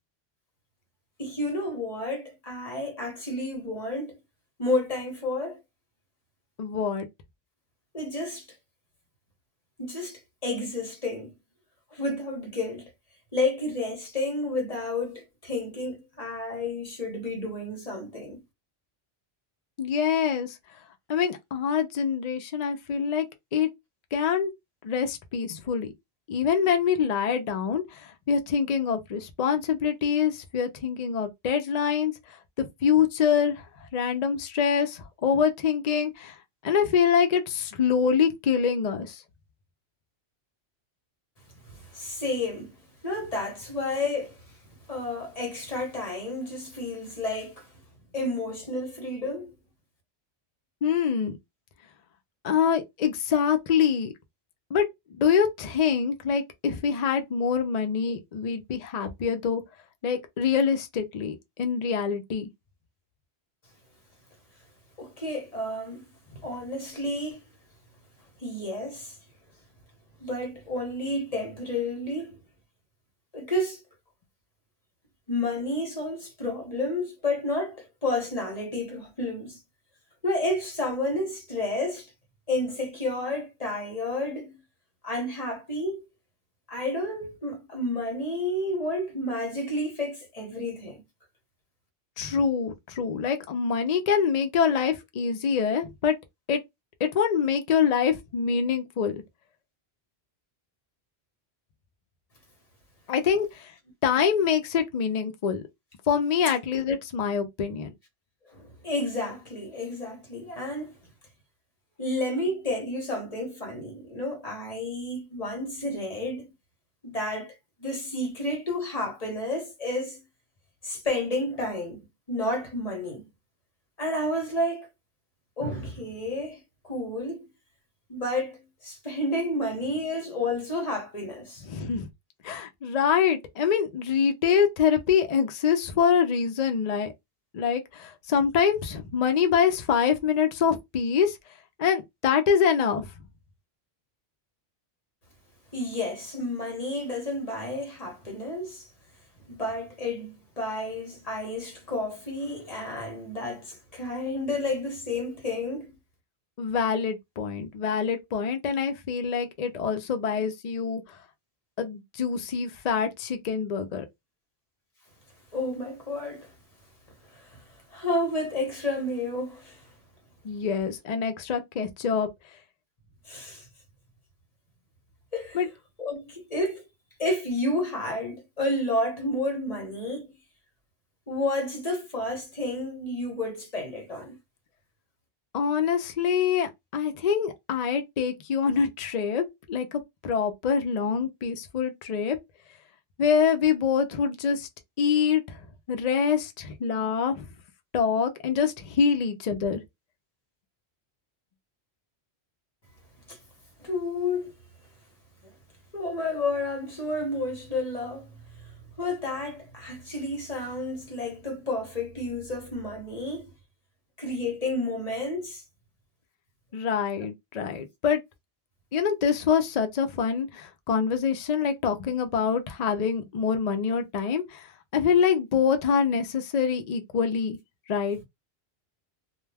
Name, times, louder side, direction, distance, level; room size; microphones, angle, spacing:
voice 1, 1.2-4.2 4.6-5.6 7.9-8.5 9.8-11.3 11.9-12.9 13.3-18.4 41.7-42.7 43.0-44.4 44.9-47.7 48.1-49.5 65.0-66.0 66.4-67.4 68.4-69.2 70.2-72.4 73.3-73.8 75.3-79.6 80.2-82.1 82.5-84.6 85.0-86.0 86.7-91.0 108.5-111.0 112.0-116.5 117.0-117.5 117.8-120.2 120.8-123.2 124.0-124.9 125.6-127.5 128.1-131.7 145.7-148.9 149.5-155.9 165.5-166.5 167.3-167.6 167.9-169.9 173.3-173.7 175.3-175.6 176.0-176.8 177.2-180.3 181.3-184.4 203.3-203.4 203.8-204.6 205.4-205.5 205.9-208.3 209.0-213.5 214.2-215.6, left 2 dB, 35° left, 1.1 m, -31 dB
voice 2, 6.6-7.1 19.8-20.6 21.1-23.3 23.5-23.7 24.1-24.5 24.8-25.9 26.3-32.1 32.6-33.6 33.9-36.4 36.6-39.2 50.8-51.4 52.4-54.1 54.7-54.9 55.2-59.6 60.0-62.5 92.2-96.1 96.5-96.6 97.0-99.2 103.1-103.7 104.0-105.6 106.1-107.9 131.6-132.1 132.4-137.1 137.5-141.4 141.8-143.1 156.6-161.0 161.8-164.1 170.4-172.3 175.5-175.7 185.5-192.4 193.2-194.7 195.0-195.6 195.9-197.5 197.9-199.8 216.7-218.2 218.9-224.7 224.9-227.6 227.9-228.2, left 7 dB, 55° left, 0.5 m, -25 dB
2.3 x 2.1 x 3.2 m
omnidirectional pair, 1.1 m